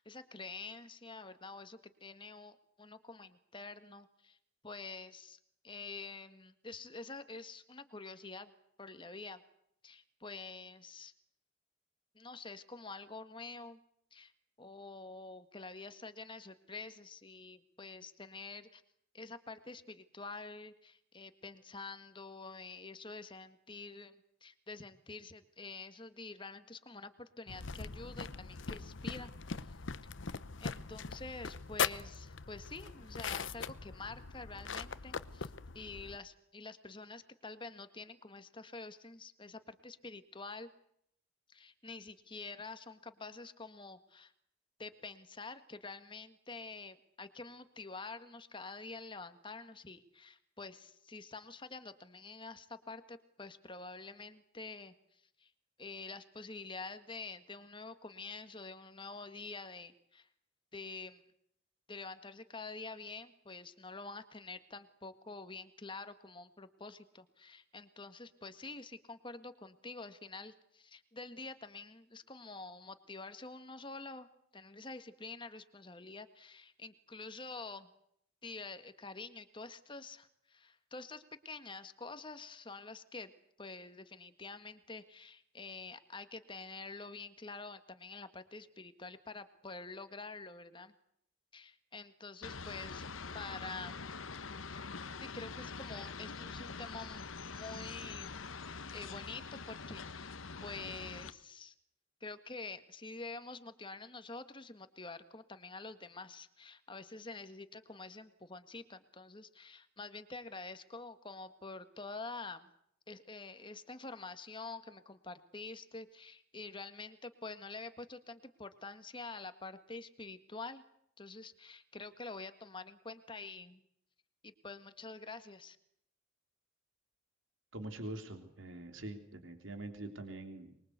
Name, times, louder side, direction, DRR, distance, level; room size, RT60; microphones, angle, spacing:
voice 1, 0.0-4.4 4.6-5.4 5.6-8.5 8.8-9.4 9.8-11.1 12.1-13.8 14.1-14.3 14.6-18.8 19.1-29.6 30.6-40.7 41.5-44.3 44.8-54.9 55.4-55.5 55.8-60.3 60.7-61.2 61.9-74.3 74.5-77.9 78.4-83.3 83.6-90.9 91.5-93.1 93.3-94.0 94.8-97.2 97.5-98.4 98.9-101.7 102.2-112.7 113.1-120.8 121.2-123.8 124.4-125.8, left 3 dB, 25° left, 10 dB, 1.7 m, -47 dB
sound 1, 27.5-36.2, left 5 dB, 70° left, 0.9 m, -41 dB
sound 2, 92.4-101.3, left 4 dB, 90° left, 1.2 m, -45 dB
voice 2, 127.7-130.8, right 1 dB, 75° right, 6 dB, 3.4 m, -44 dB
24.5 x 22.5 x 8.2 m, 0.72 s
head